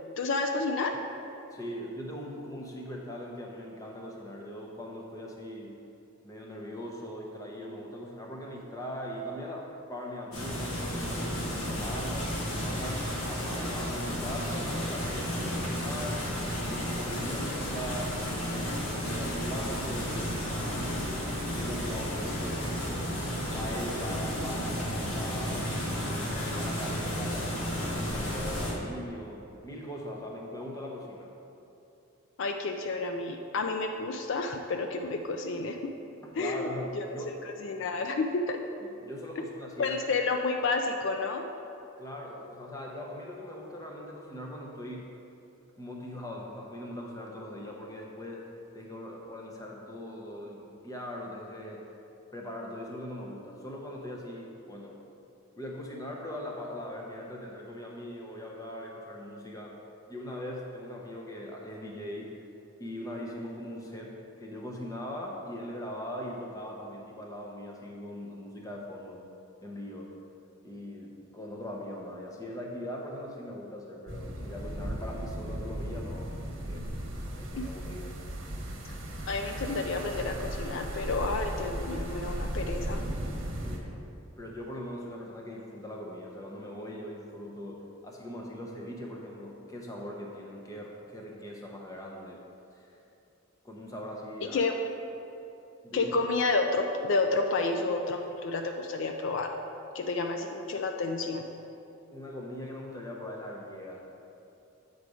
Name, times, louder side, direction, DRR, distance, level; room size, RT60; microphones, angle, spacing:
voice 1, 0.2-1.0 32.4-35.9 36.4-36.7 36.9-37.1 37.6-38.6 39.8-41.5 77.6-77.7 79.3-83.0 94.5-94.7 95.9-99.5 99.9-101.5, left 3 dB, 60° left, 4 dB, 0.4 m, -30 dB
voice 2, 1.5-5.8 6.2-16.3 16.7-23.2 23.5-31.3 36.2-37.4 38.8-39.9 42.0-45.1 45.8-51.9 52.3-55.0 55.6-59.8 60.1-62.4 62.8-69.2 69.6-70.1 70.6-76.9 77.3-78.2 83.6-84.0 84.4-92.4 92.7-93.0 93.6-94.6 95.8-96.1 100.0-100.1 102.1-104.0, left 1 dB, 15° left, -1 dB, 0.7 m, -40 dB
sound 1, 10.3-28.7, equal, 85° left, 1.5 m, -32 dB
sound 2, 74.1-83.8, right 1 dB, 65° right, 1.0 m, -36 dB
8.2 x 4.0 x 4.8 m, 2.7 s
head